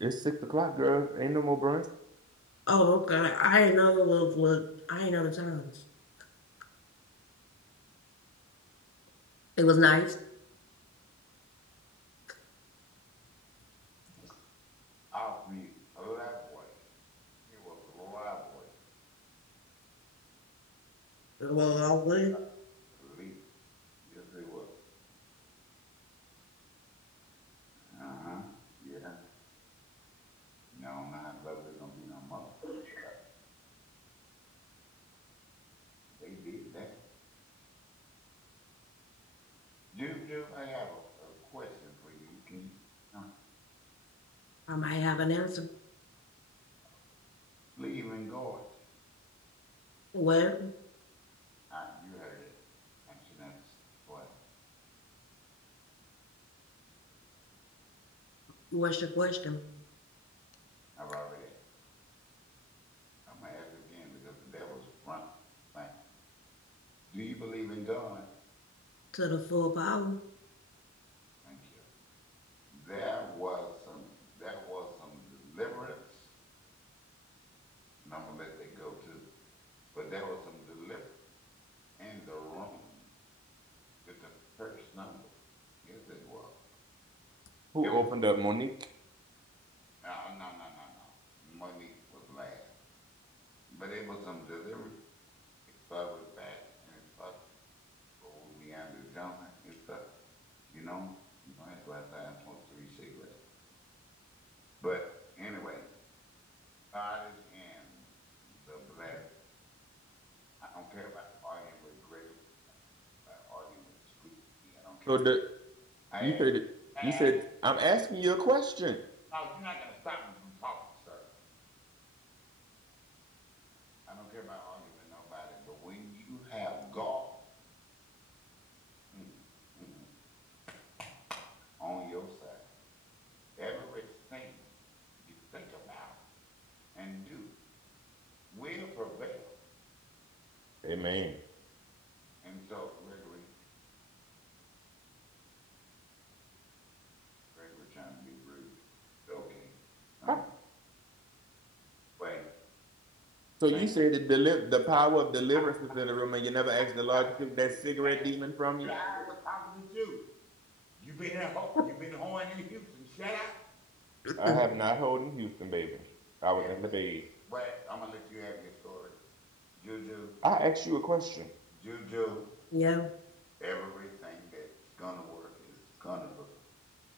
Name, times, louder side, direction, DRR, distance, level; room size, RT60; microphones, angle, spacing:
voice 1, 0.0-1.9 87.7-88.7 115.1-115.4 116.2-116.6 117.0-117.3 117.6-119.0 140.8-141.4 150.3-150.4 153.6-158.9 164.4-165.9 166.4-167.2 170.4-171.5, right 2 dB, 20° right, 9 dB, 0.8 m, -29 dB
voice 2, 2.7-5.7 9.6-10.1 21.4-22.3 44.7-45.7 50.1-50.7 58.7-59.6 69.1-70.2 164.2-164.6 172.7-173.1, left 3 dB, 70° left, 8 dB, 1.2 m, -27 dB
voice 3, 15.1-16.7 17.5-18.7 21.6-21.7 23.0-23.4 24.0-24.7 27.9-28.5 28.8-29.2 30.7-33.1 36.2-36.9 39.9-42.7 43.1-43.3 47.8-48.6 51.7-52.5 53.1-53.7 54.1-54.3 61.0-61.5 63.3-65.2 65.7-65.9 67.1-68.3 71.4-71.8 72.7-76.3 78.0-79.2 79.9-81.0 82.0-83.1 84.0-84.3 84.6-85.2 85.8-86.5 87.8-88.0 90.0-91.1 91.4-92.7 93.7-94.9 95.9-97.3 98.2-100.0 100.7-101.1 101.4-103.4 104.8-105.0 105.3-105.9 106.9-108.1 108.4-109.2 110.6-112.3 113.3-114.3 114.6-115.2 116.1-116.4 117.0-117.3 119.3-121.2 124.1-127.3 129.1-129.4 129.7-130.1 130.7-131.4 131.8-132.6 133.6-134.7 135.2-136.1 136.9-137.4 138.5-139.5 142.4-143.5 147.6-148.7 149.3-149.7 150.2-150.4 152.2-152.5 153.7-153.9 155.5-155.6 156.8-156.9 157.1-157.7 158.0-158.2 158.8-160.2 161.0-163.5 166.6-166.9 167.5-169.1 169.8-170.3 171.7-172.5 173.6-176.4, equal, ahead, -7 dB, 2.4 m, -44 dB
12.0 x 11.5 x 3.6 m, 0.77 s
head